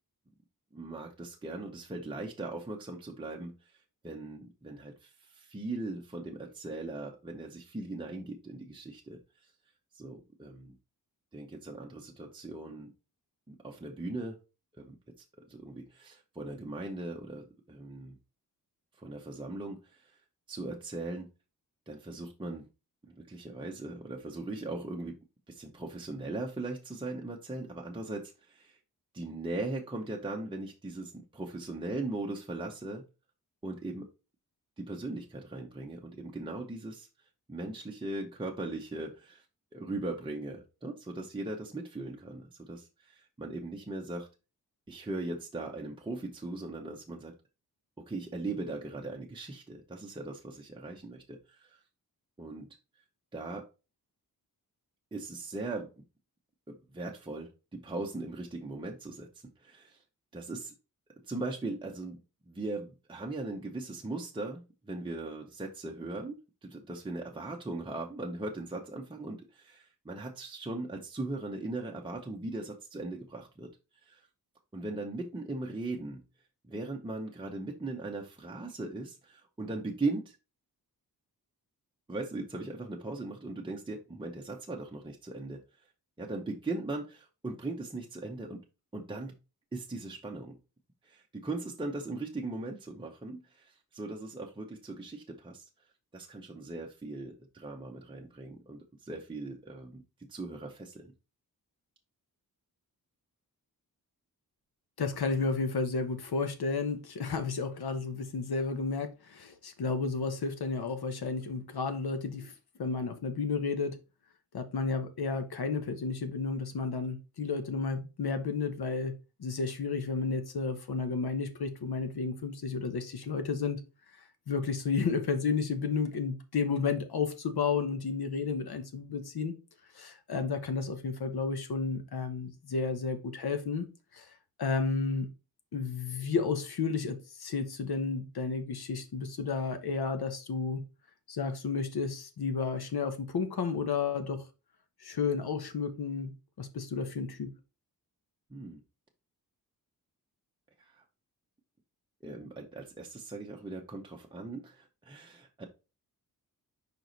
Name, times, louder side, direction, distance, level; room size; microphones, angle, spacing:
voice 1, 0.7-3.7 4.0-9.2 9.9-10.8 11.3-12.9 13.5-14.4 14.8-14.9 15.5-18.2 19.0-20.1 20.5-21.3 21.9-22.6 23.0-25.2 25.5-28.8 29.1-33.0 33.6-34.1 34.8-37.1 37.5-39.4 39.7-44.3 44.9-47.3 48.0-51.8 52.4-52.7 53.3-53.7 55.1-55.9 56.7-59.3 59.6-60.0 60.3-60.7 61.3-62.2 62.5-73.7 74.0-74.3 74.7-76.2 76.7-80.4 82.1-85.6 86.2-88.6 88.9-89.3 89.7-90.6 91.0-95.6 96.1-100.0 100.3-101.1 148.5-148.8 150.8-151.0 152.2-155.6, right 2 dB, 15° right, 0.7 m, -39 dB
voice 2, 105.0-112.5 112.8-114.0 114.5-123.8 124.5-129.5 129.9-133.9 134.1-135.3 135.7-140.8 141.3-144.4 145.0-146.3 146.6-147.5, left 4 dB, 80° left, 1.0 m, -32 dB
5.1 x 4.7 x 3.9 m
wide cardioid pair, 170°, 37 cm